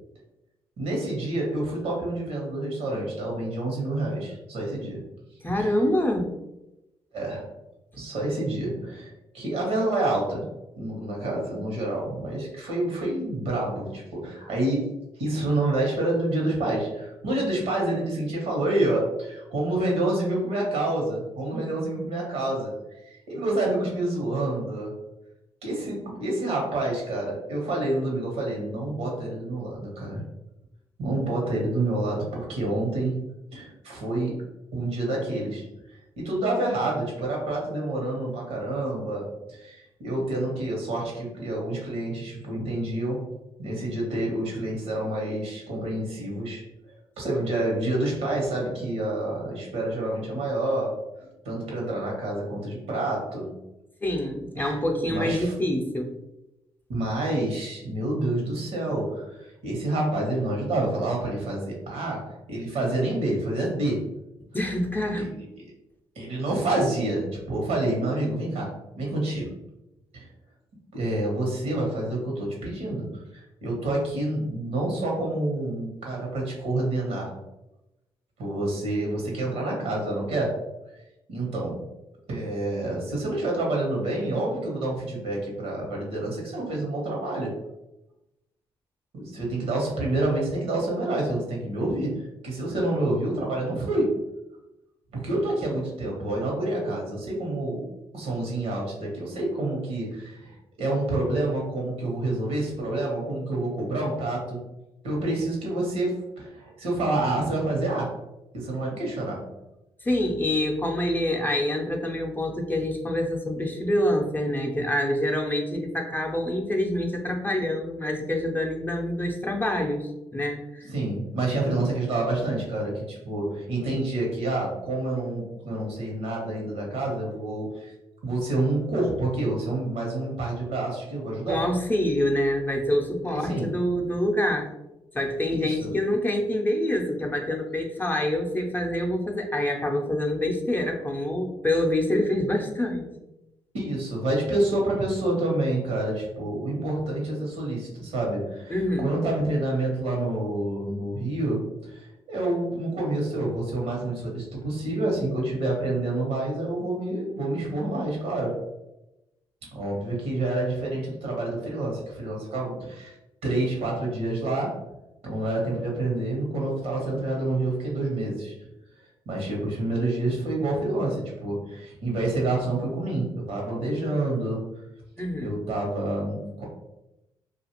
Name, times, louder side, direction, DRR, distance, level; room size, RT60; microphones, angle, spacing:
voice 1, 0.8-5.0 5.6-5.7 7.1-7.5 8.0-10.5 10.8-14.9 15.2-22.7 23.0-24.9 25.6-30.2 31.0-33.2 33.5-34.4 34.7-43.3 43.6-46.6 47.2-51.0 51.4-53.6 54.5-54.8 55.1-55.5 56.9-64.0 65.1-65.3 66.1-69.5 70.1-70.3 70.9-73.1 73.3-77.4 78.4-80.7 81.3-81.8 82.3-87.5 89.1-94.1 95.1-97.9 98.1-104.6 105.0-108.1 108.5-109.5 120.8-127.9 128.2-131.6 133.3-133.7 135.5-135.9 143.7-158.5 159.7-163.1 163.4-164.8 165.2-168.5 169.3-174.6 175.4-176.6, right 2 dB, 85° right, -2 dB, 1.0 m, -28 dB
voice 2, 5.4-6.3 54.0-56.1 64.5-65.3 110.0-120.9 131.5-134.7 135.1-143.1 148.7-149.1 175.2-175.6, left 1 dB, 20° left, 2 dB, 0.5 m, -26 dB
2.5 x 2.4 x 2.9 m, 0.93 s
cardioid pair, 65°, 10 cm